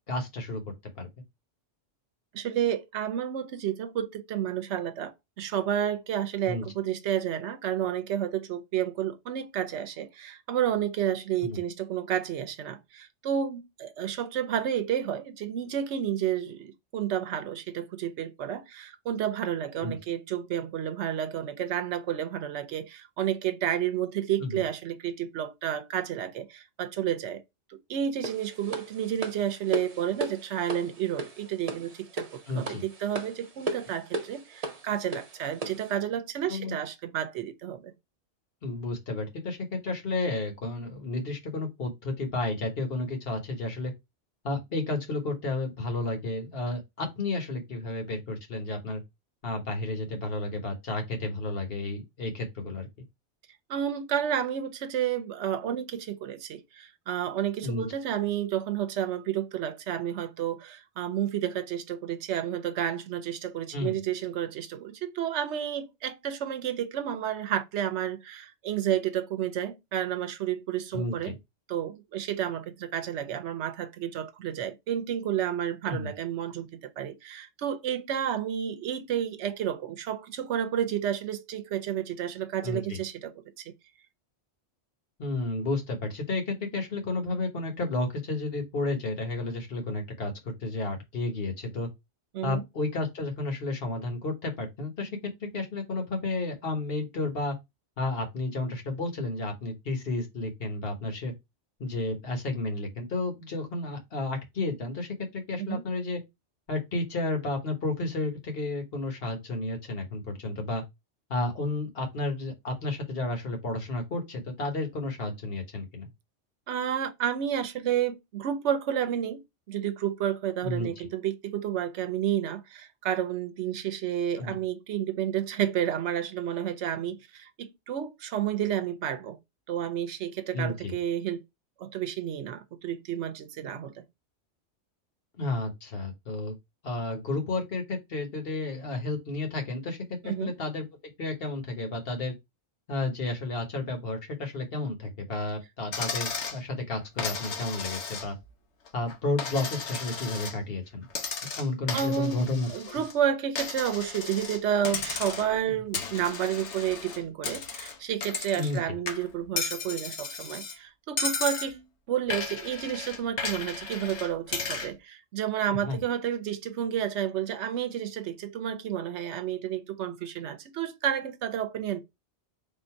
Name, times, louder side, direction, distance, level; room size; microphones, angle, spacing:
voice 1, 0.1-0.6 1.0-1.1 6.5-6.7 11.4-11.6 19.8-20.0 24.4-24.6 32.5-32.8 36.5-36.8 38.6-43.9 44.4-49.0 49.4-52.9 57.6-57.9 63.7-64.0 70.9-71.4 75.8-76.1 82.6-83.0 85.2-91.9 92.4-95.1 95.4-97.5 98.0-101.3 101.8-106.2 106.7-110.8 111.3-116.1 120.6-121.1 124.4-124.6 130.5-130.9 135.4-136.5 136.8-140.0 140.2-140.8 141.2-142.3 142.9-148.4 148.9-151.1 151.6-153.0 155.7-155.8 158.5-158.9 165.8-166.0, left 2 dB, 55° left, 1.4 m, -32 dB
voice 2, 2.3-27.4 27.7-37.9 53.7-71.4 71.7-83.7 92.3-92.6 105.6-105.8 116.7-119.4 119.7-129.4 129.7-131.4 131.8-134.0 140.2-140.5 151.9-172.0, right 10 dB, 75° right, 0.9 m, -31 dB
sound 1, 28.2-35.9, right 3 dB, 40° right, 0.6 m, -36 dB
Coin (dropping), 145.9-146.6 147.2-148.5 148.9-150.6 151.1-153.1 153.6-154.6 154.8-155.6 155.9-158.8 159.1-160.8 161.2-161.7 162.3-164.9, left 5 dB, 75° left, 1.2 m, -34 dB
3.9 x 2.6 x 4.3 m
omnidirectional pair, 1.2 m